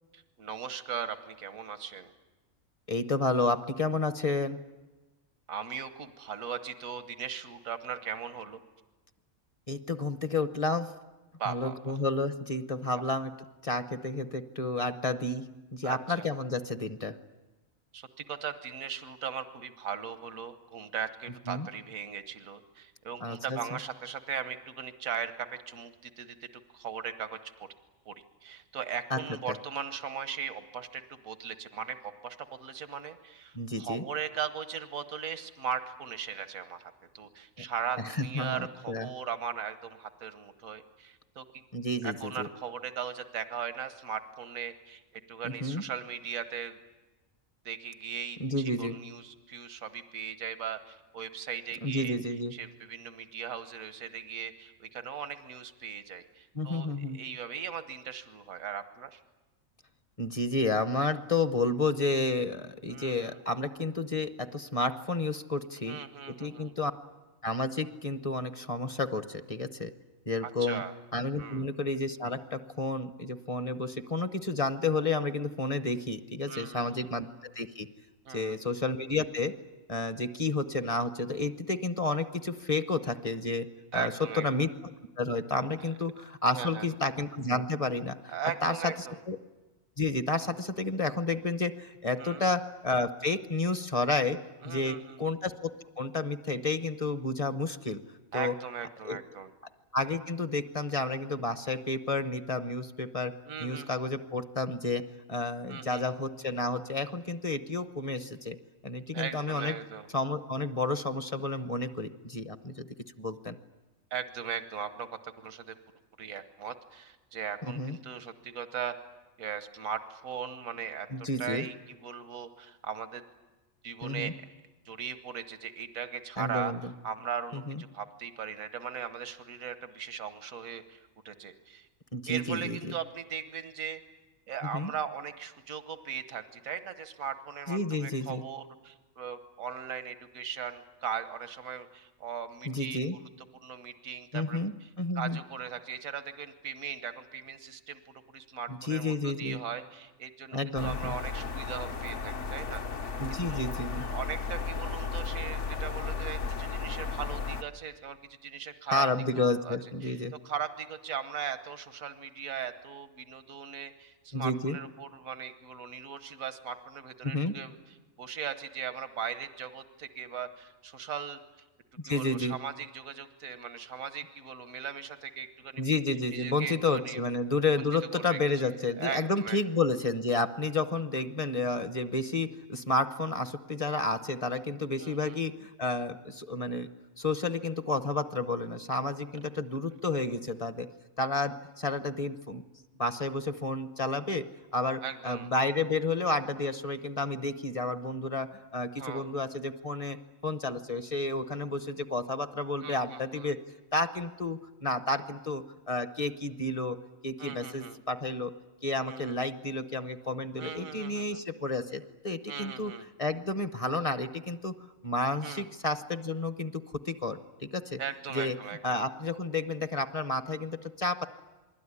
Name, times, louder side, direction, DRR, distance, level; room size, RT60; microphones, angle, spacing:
voice 1, 0.1-2.1 5.5-8.6 11.4-12.0 12.9-13.0 15.8-16.2 17.9-26.5 26.7-27.7 28.1-28.2 28.4-41.4 42.0-45.0 45.3-46.8 47.6-52.2 52.5-59.2 62.9-63.4 65.8-66.7 70.4-70.9 71.4-71.6 76.5-77.1 78.2-78.6 83.9-84.7 86.5-86.9 88.3-89.2 92.2-92.4 94.6-95.2 98.3-99.5 103.5-104.1 105.7-106.1 109.1-110.1 114.1-115.7 116.2-119.0 119.4-121.8 122.0-123.2 123.8-124.3 124.8-126.7 127.0-131.9 132.3-134.0 134.5-143.1 143.6-144.9 145.1-152.8 153.3-153.7 154.1-159.0 159.4-160.2 160.4-167.8 168.2-171.4 172.1-175.8 176.3-177.2 177.8-177.9 178.1-178.7 179.0-179.6 185.0-185.4 195.0-195.5 199.0-199.3 202.8-203.5 207.4-208.0 209.0-209.4 210.6-211.4 212.5-213.1 215.4-215.7 218.0-219.0, right 8 dB, 80° right, 10 dB, 1.6 m, -38 dB
voice 2, 2.9-4.6 9.7-10.9 11.5-13.3 13.6-17.1 21.5-21.7 23.2-23.8 29.1-29.2 33.5-34.0 38.2-39.1 41.7-42.5 45.4-45.8 48.4-49.0 51.8-52.5 56.5-57.2 60.2-66.0 66.4-66.9 67.4-69.9 70.3-70.8 71.1-77.9 78.3-79.5 79.9-83.7 83.9-84.1 84.4-84.7 85.2-88.4 88.6-88.9 89.3-89.4 90.0-94.4 94.6-95.7 96.0-98.0 98.3-98.5 99.0-99.2 99.9-103.3 103.6-105.0 105.3-108.6 108.8-109.7 110.1-112.9 113.2-113.6 117.6-118.0 121.1-121.7 124.0-124.3 126.4-126.9 127.5-127.8 132.1-132.9 134.7-134.9 137.7-138.4 142.7-143.1 144.3-145.4 148.7-149.6 150.5-151.1 153.2-154.1 158.9-160.3 164.3-164.8 167.2-167.6 172.0-172.5 175.8-186.9 187.2-190.9 191.2-192.6 193.0-194.4 194.7-200.2 200.4-203.6 203.9-207.0 207.2-208.5 208.8-212.9 213.2-214.7 215.0-217.4 217.7-218.0 218.3-218.5 218.8-221.2, left 2 dB, 30° left, 10 dB, 0.9 m, -31 dB
sound 1, 150.8-157.6, left 5 dB, 60° left, 1.5 m, -34 dB
28.0 x 21.0 x 9.8 m, 1.2 s
omnidirectional pair, 1.4 m